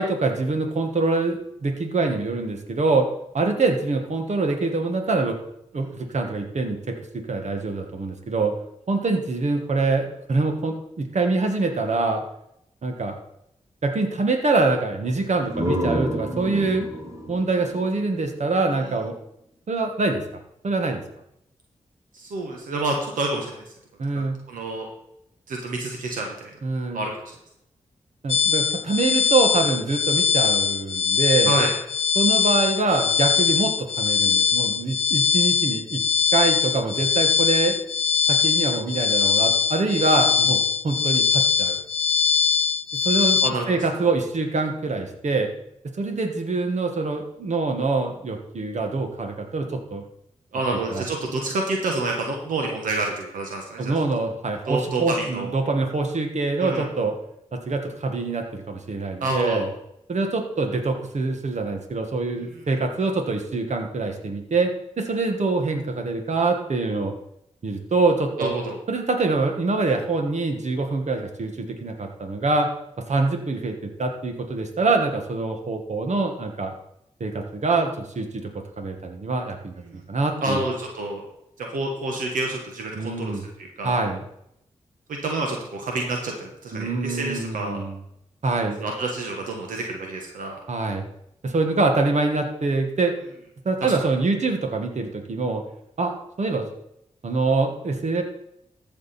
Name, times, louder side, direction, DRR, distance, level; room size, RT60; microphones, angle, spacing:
voice 1, 0.0-3.1 3.3-5.4 5.7-8.5 8.9-12.2 12.8-13.2 13.8-16.9 17.3-19.1 19.7-20.2 20.6-21.0 24.0-24.4 26.6-27.0 28.2-31.5 32.2-36.0 36.3-37.8 38.3-41.8 43.0-43.4 43.7-45.5 46.0-50.0 50.9-51.0 53.8-57.1 57.5-59.7 60.1-64.7 65.0-67.1 67.6-68.5 68.9-72.7 73.1-76.7 77.2-78.5 78.8-79.7 80.1-80.6 83.0-83.4 83.8-84.2 86.7-88.0 88.4-88.8 90.7-91.0 91.4-93.1 93.7-95.6 96.0-96.1 96.4-96.7 97.2-98.2, right 3 dB, 60° right, 4 dB, 1.7 m, -24 dB
sound 1, 15.2-18.9, equal, 25° right, 1.5 m, -30 dB
voice 2, 22.1-23.6 24.1-24.9 25.5-26.5 26.9-27.1 31.4-31.7 43.4-44.1 50.5-54.0 54.7-55.6 56.6-56.9 59.2-59.6 62.4-62.6 68.4-68.8 79.8-80.0 80.4-81.2 81.6-84.0 85.1-87.8 88.8-90.6 93.8-93.9, right 2 dB, 90° right, 1 dB, 1.4 m, -28 dB
sound 2, 28.3-43.5, left 6 dB, 50° left, 0.4 m, -21 dB
14.0 x 6.1 x 4.3 m, 0.78 s
cardioid pair, 45°, 13 cm